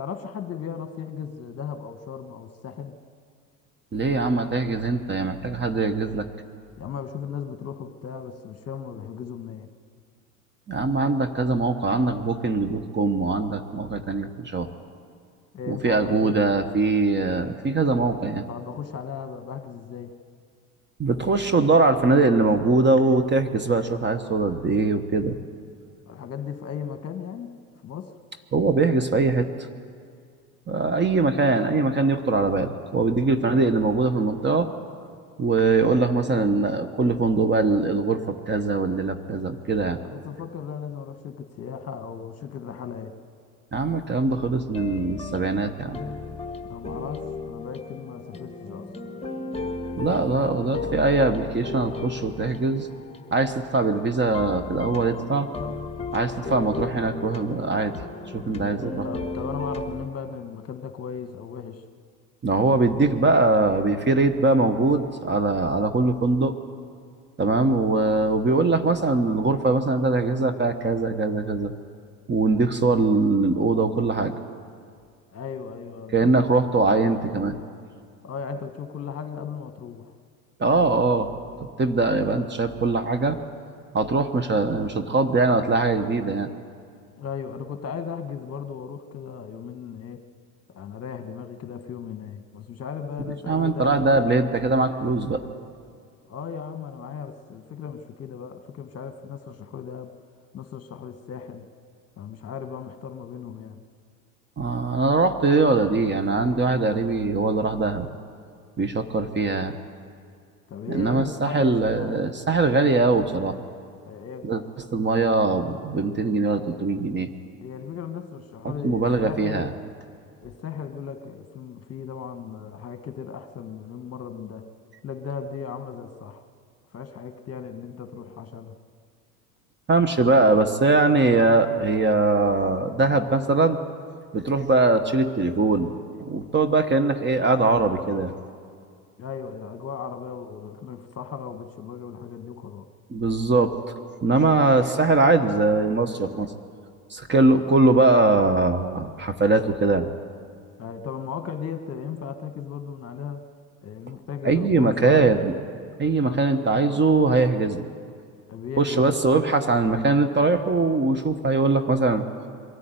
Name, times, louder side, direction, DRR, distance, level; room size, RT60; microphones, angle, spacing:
voice 1, 0.0-3.0 6.8-9.7 15.5-16.4 18.5-20.1 26.1-27.5 27.8-28.1 40.0-43.1 46.6-48.9 59.0-61.8 75.3-76.3 78.2-80.1 87.2-90.2 90.7-94.4 96.3-100.2 100.5-101.7 102.2-103.8 110.7-112.2 114.1-114.5 117.6-119.7 120.4-124.7 125.0-126.4 126.9-128.7 139.2-142.9 150.8-153.5 153.8-155.3 156.2-156.4 158.5-159.2, left 7 dB, 35° left, 8 dB, 1.5 m, -36 dB
voice 2, 3.9-6.3 10.7-14.7 15.7-18.4 21.0-25.4 28.5-29.5 30.7-34.7 35.4-40.0 43.7-46.0 50.0-52.9 53.3-55.5 56.1-57.9 58.3-59.1 62.4-66.5 67.4-71.7 72.3-74.3 76.1-77.6 80.6-81.3 81.8-83.4 83.9-86.5 93.5-95.4 104.6-108.1 108.8-109.7 110.9-113.6 114.4-114.6 114.9-117.3 118.8-119.7 129.9-133.8 134.3-135.9 136.3-138.3 143.1-143.8 144.2-146.5 147.1-150.1 154.4-155.5 156.0-157.9 158.8-162.2, right 3 dB, 25° right, 9 dB, 1.3 m, -21 dB
sound 1, 44.7-60.1, left 3 dB, 15° left, 1.6 m, -35 dB
23.0 x 13.5 x 9.4 m, 2.2 s
hypercardioid pair, 80°, 45 cm